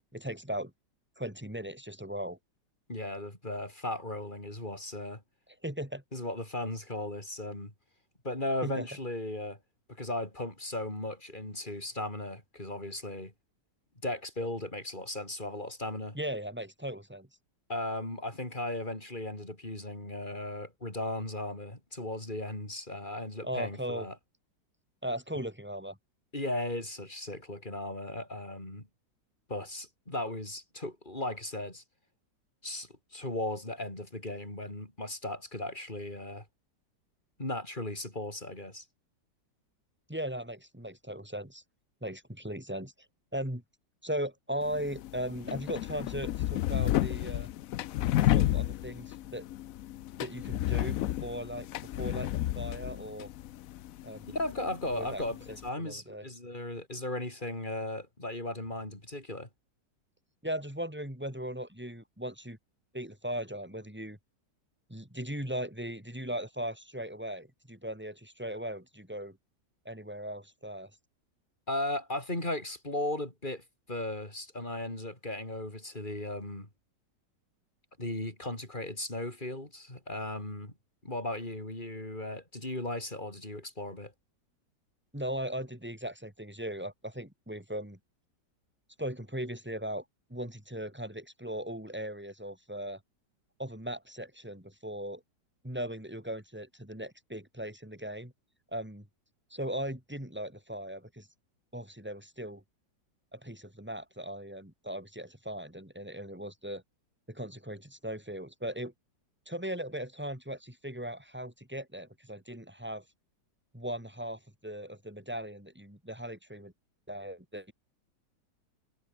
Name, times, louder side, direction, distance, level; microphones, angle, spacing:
voice 1, 0.1-0.7 1.2-2.4 5.6-6.0 8.6-8.9 16.1-17.3 23.4-24.1 25.0-26.0 40.1-41.6 42.0-42.9 43.3-43.6 44.0-47.5 48.1-49.5 50.2-51.7 52.0-53.3 54.0-54.3 54.9-55.2 55.5-56.2 60.4-62.6 62.9-64.2 64.9-69.4 69.8-70.9 85.1-88.0 89.0-90.0 90.3-93.0 93.6-95.2 95.6-98.3 98.7-99.1 99.5-101.3 101.7-102.6 103.3-106.8 107.3-108.9 109.5-113.0 113.7-116.7 117.1-117.7, equal, 5° right, 4.2 m, -38 dB
voice 2, 2.9-5.2 6.1-7.7 8.2-9.6 9.9-13.3 14.0-16.2 17.7-24.2 26.3-28.9 29.5-31.8 32.6-36.5 37.4-38.8 54.3-59.5 71.7-76.7 78.0-80.7 81.0-84.1, left 1 dB, 25° left, 6.2 m, -36 dB
sound 1, 44.6-55.7, left 14 dB, 65° left, 0.9 m, -32 dB
omnidirectional pair, 1.9 m